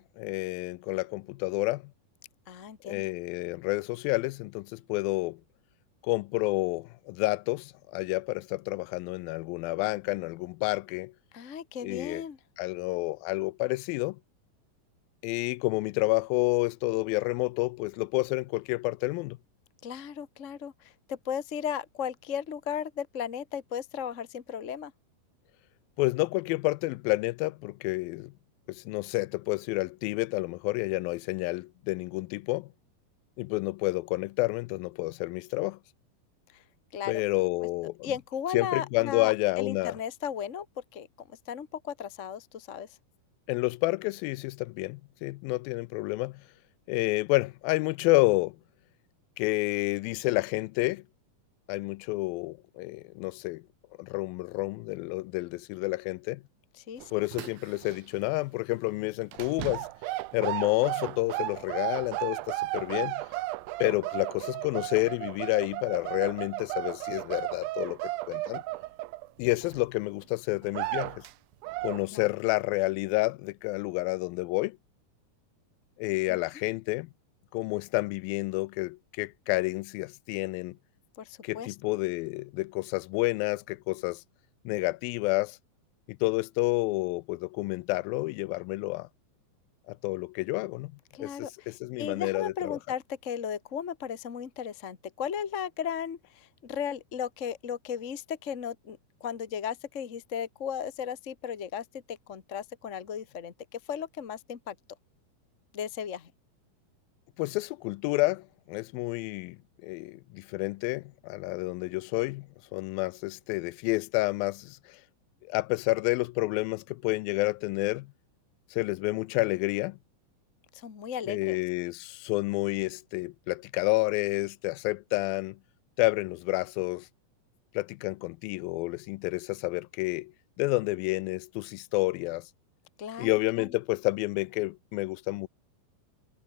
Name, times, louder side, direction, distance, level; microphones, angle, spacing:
voice 1, 0.0-1.9 2.9-5.4 6.0-11.1 11.8-12.2 12.6-14.2 15.2-19.4 26.0-28.3 28.7-32.7 33.4-35.8 37.1-38.1 38.5-39.9 43.5-46.4 46.9-48.6 49.4-51.0 51.7-53.6 54.0-56.4 57.1-59.9 60.3-63.2 63.8-68.6 69.4-71.2 71.8-74.8 76.0-77.1 77.5-80.8 81.4-84.2 84.7-85.6 86.1-89.1 89.9-90.9 91.2-92.8 107.4-115.0 115.5-118.1 118.7-120.0 121.3-125.6 126.0-127.1 127.7-130.3 130.6-132.5 133.2-135.5, left 22 dB, 85° left, 2.3 m, -29 dB
voice 2, 2.5-3.1 11.3-12.4 19.8-24.9 36.5-36.6 36.9-37.2 38.0-40.7 40.9-43.0 56.8-57.1 72.1-72.3 76.3-76.4 81.2-81.7 91.1-104.8 105.7-106.3 120.7-121.6 133.0-133.3 133.6-133.7, left 8 dB, 70° left, 0.7 m, -36 dB
Squeaky Wiping Sounds, 57.0-58.0 58.2-58.4 59.3-69.8 70.2-70.3 70.7-71.3 71.6-72.0, right 19 dB, 85° right, 2.5 m, -34 dB
omnidirectional pair, 4.1 m